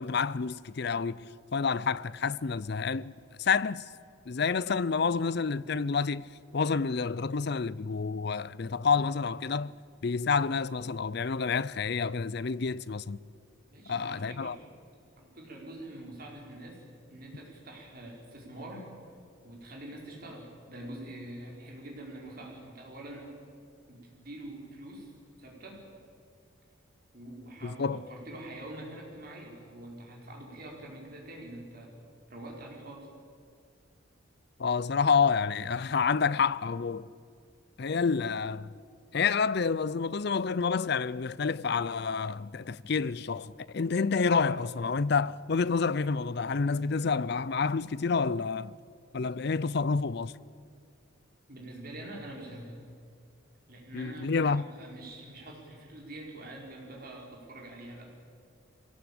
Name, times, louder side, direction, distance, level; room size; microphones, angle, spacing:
voice 1, 0.0-3.1 3.4-3.9 4.3-9.8 10.0-13.2 13.9-14.6 27.6-28.0 34.6-37.1 37.8-38.7 39.1-48.7 49.1-50.3 53.9-54.7, left 5 dB, 50° left, 0.5 m, -29 dB
voice 2, 13.7-14.6 15.2-16.8 17.1-18.9 19.4-23.3 23.9-25.1 25.4-25.8 27.1-31.9 32.3-33.1 51.5-52.8 53.7-58.1, right 1 dB, 45° right, 4.9 m, -45 dB
23.0 x 18.0 x 8.7 m
head